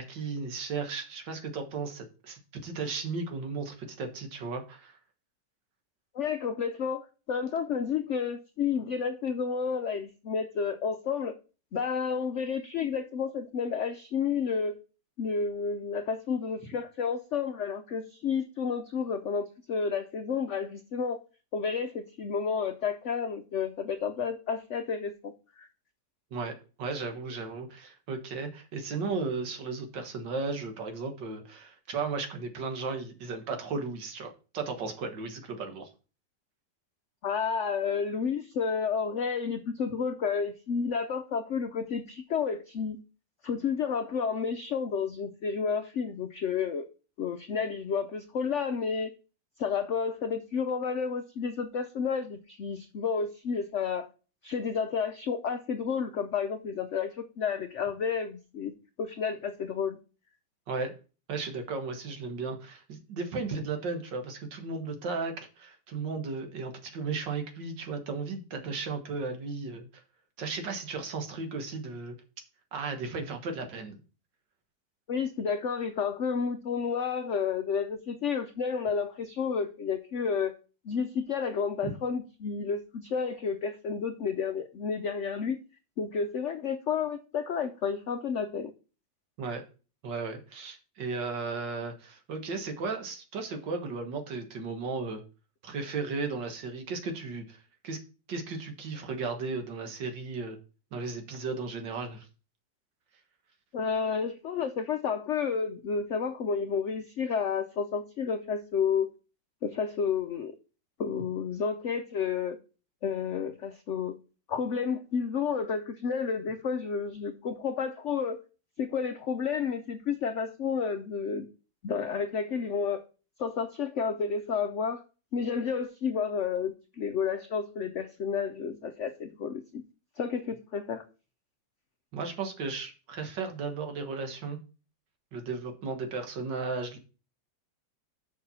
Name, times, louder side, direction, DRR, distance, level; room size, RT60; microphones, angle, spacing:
voice 1, 0.0-5.0 26.3-35.9 60.7-60.9 61.3-70.0 70.4-72.2 72.7-74.0 81.8-81.9 89.4-89.6 90.0-95.2 95.6-98.0 98.3-100.6 100.9-102.3 132.1-134.6 135.3-137.0, right 4 dB, 85° right, 5 dB, 2.0 m, -35 dB
voice 2, 6.1-11.3 11.7-14.7 15.2-21.2 21.5-25.7 37.2-43.0 43.4-46.9 47.2-49.1 49.6-54.1 54.4-58.7 59.0-60.0 75.1-80.5 80.8-85.6 86.0-88.7 103.7-109.1 109.6-110.5 111.0-112.6 113.0-114.2 114.5-118.4 118.8-121.5 121.8-123.0 123.4-125.0 125.3-129.8 130.2-131.0, left 6 dB, 65° left, 8 dB, 0.7 m, -31 dB
6.7 x 5.8 x 5.5 m, 0.35 s
omnidirectional pair, 1.9 m